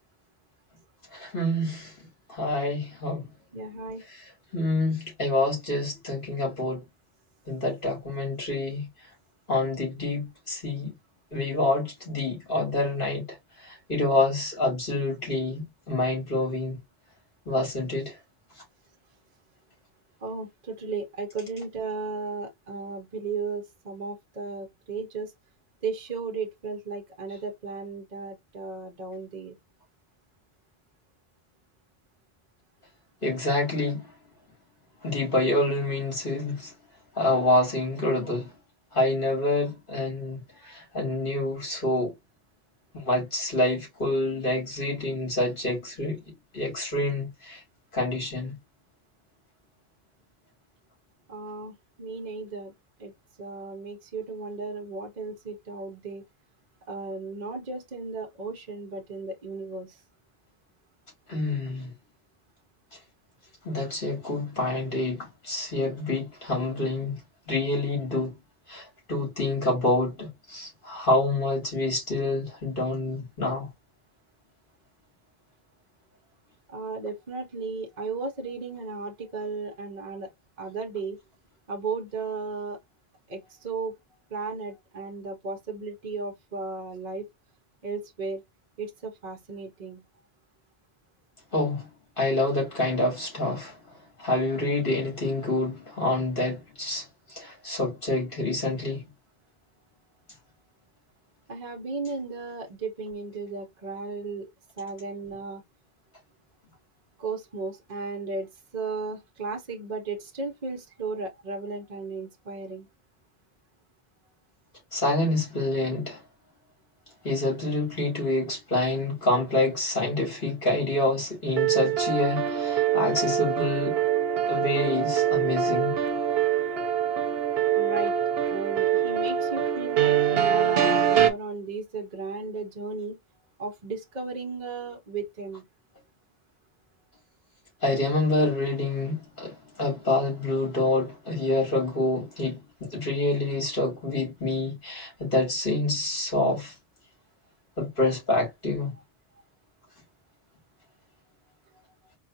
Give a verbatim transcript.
Hmm. Hi. Um, Yeah, hi. hmm, I was just thinking about that documentary on the deep sea we watched the other night. It was absolutely mind blowing, wasn't it? Oh, totally. I couldn't uh, uh, believe some of the creatures they showed. It felt like another planet uh, down there. Exactly. The bioluminescence uh, was incredible. I never and, and knew so much life could exist in such extre- extreme condition. Uh, me neither. It uh, makes you to wonder what else is out there, uh, not just in the ocean but in the universe. Mm. That's a good point. It's a bit humbling, really, do to think about how much we still don't know. Uh, definitely. I was reading an article and an other day about the exoplanet and the possibility of uh, life elsewhere. It's a fascinating. Oh, I love that kind of stuff. Have you read anything good on that s- subject recently? I have been in the dipping into the Carl Sagan uh, Cosmos, and it's a classic, but it still feels so re- relevant and inspiring. Sagan is brilliant. Is absolutely to explain complex scientific ideas in such a accessible way is amazing. Right, and he makes you feel like uh, you are on this uh, grand journey of discovering uh, with him. I remember reading a, a Pale Blue Dot a year ago. It really stuck with me. That sense of a perspective.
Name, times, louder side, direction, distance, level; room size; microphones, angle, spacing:
voice 1, 1.1-1.9 2.3-3.3 4.5-6.8 7.5-8.9 9.5-10.9 11.3-13.2 13.6-16.8 17.5-18.2 33.2-34.1 35.0-36.7 37.2-38.5 38.9-42.1 42.9-46.2 46.5-47.6 47.9-48.6 61.3-61.9 63.6-67.2 67.5-68.3 68.7-73.7 91.5-91.9 92.2-93.7 94.2-97.1 97.3-99.0 114.9-116.2 117.2-124.0 124.5-125.9 137.8-146.7 147.8-148.9, left 2 dB, 55° left, 2.8 m, -27 dB
voice 2, 3.5-4.0 20.2-25.3 25.8-29.5 51.3-52.7 53.0-53.1 53.4-56.2 56.9-60.0 76.7-80.3 80.6-81.2 81.7-82.8 83.3-83.9 84.3-87.3 87.8-88.4 88.8-90.0 101.5-104.5 104.8-105.6 107.2-112.9 127.8-128.1 128.5-133.2 133.6-135.6, right 4 dB, 50° right, 0.9 m, -35 dB
sound 1, 121.6-131.3, right 9 dB, 75° right, 0.9 m, -24 dB
4.6 x 2.4 x 2.7 m
omnidirectional pair, 1.0 m